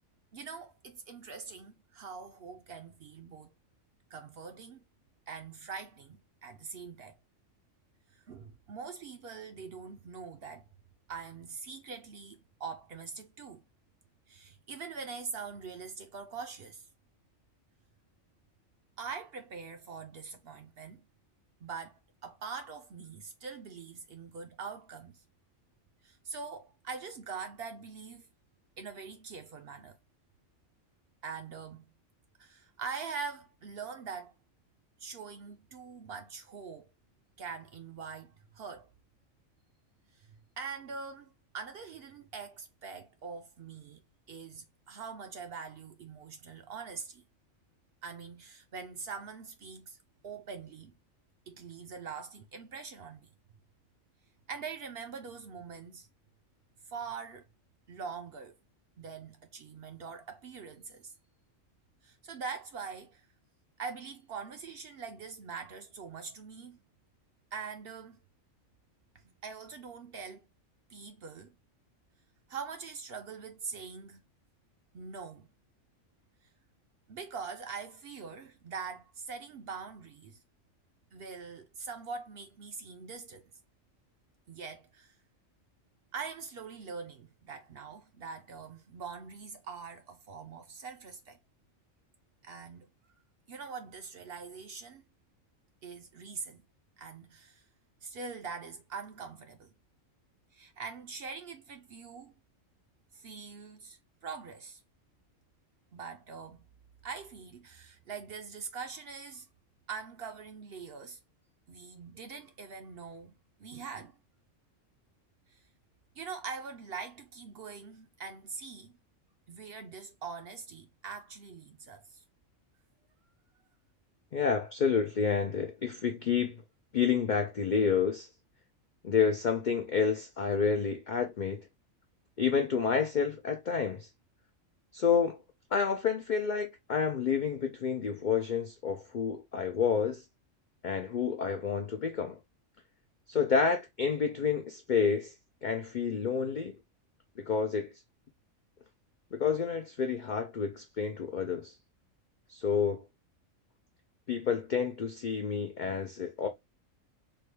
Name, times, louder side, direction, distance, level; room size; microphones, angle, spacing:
voice 1, 0.3-3.5 4.1-4.8 5.3-7.2 8.1-10.7 11.1-13.6 14.3-16.9 19.0-21.0 21.6-25.2 26.0-28.2 28.8-30.0 31.2-31.9 32.4-34.3 35.0-36.9 37.4-38.9 40.3-44.0 44.3-47.2 48.0-50.0 50.2-50.9 51.5-53.3 54.5-56.1 56.9-57.4 57.9-58.5 59.0-61.1 62.0-63.2 63.8-66.8 67.5-68.2 69.2-70.5 70.9-71.6 72.5-74.2 74.9-75.5 77.1-80.4 81.1-83.5 84.5-85.1 86.1-91.4 92.4-92.9 93.5-95.0 95.8-96.6 97.0-97.6 98.0-99.7 100.5-102.3 103.1-104.8 105.9-106.6 107.0-109.5 109.9-111.2 111.7-114.2 115.5-115.6 116.2-118.9 119.5-122.2, right 5 dB, 60° right, 0.7 m, -43 dB
voice 2, 124.3-126.6 126.9-128.3 129.0-131.7 132.4-134.1 134.9-135.4 135.7-140.2 140.8-142.4 143.3-145.3 145.6-146.8 147.4-147.9 149.3-151.8 152.5-153.0 154.3-156.5, left 6 dB, 80° left, 0.4 m, -29 dB
3.6 x 2.2 x 3.1 m
omnidirectional pair, 1.4 m